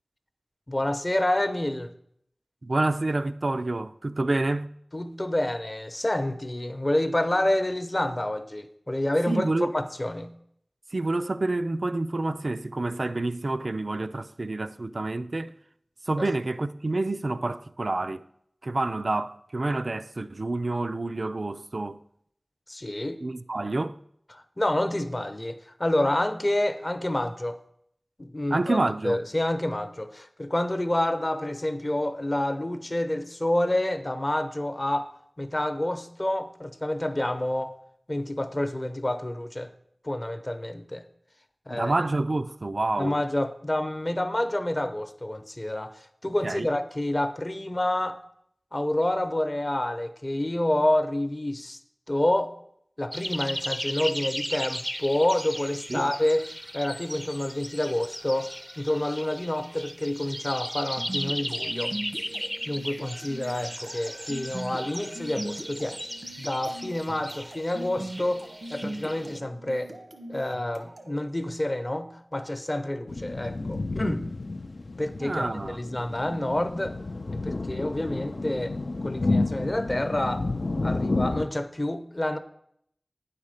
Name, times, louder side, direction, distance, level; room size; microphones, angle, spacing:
voice 1, 0.7-1.9 4.9-9.5 9.7-10.3 16.2-16.3 22.7-23.2 24.3-27.6 28.2-28.8 29.0-35.1 35.4-37.7 38.1-39.7 40.0-41.0 41.7-41.9 43.0-48.2 48.7-51.8 52.1-52.6 53.0-56.4 56.7-62.0 62.7-66.0 66.4-68.5 68.7-69.9 70.3-74.3 75.0-76.9 77.4-78.8 79.0-80.5 80.8-82.4, left 1 dB, 35° left, 0.7 m, -28 dB
voice 2, 2.6-4.7 9.3-9.7 10.9-15.5 16.1-18.2 18.6-22.0 23.2-24.0 28.5-29.2 41.7-43.2 46.4-46.7 55.9-56.1 75.2-75.8, right 2 dB, 65° right, 0.3 m, -28 dB
sound 1, 53.1-69.4, equal, 5° right, 0.4 m, -36 dB
sound 2, 61.0-71.2, right 1 dB, 85° right, 1.0 m, -40 dB
sound 3, 73.1-81.4, left 2 dB, 75° left, 0.4 m, -30 dB
9.4 x 4.2 x 6.4 m
wide cardioid pair, 50°, 0 cm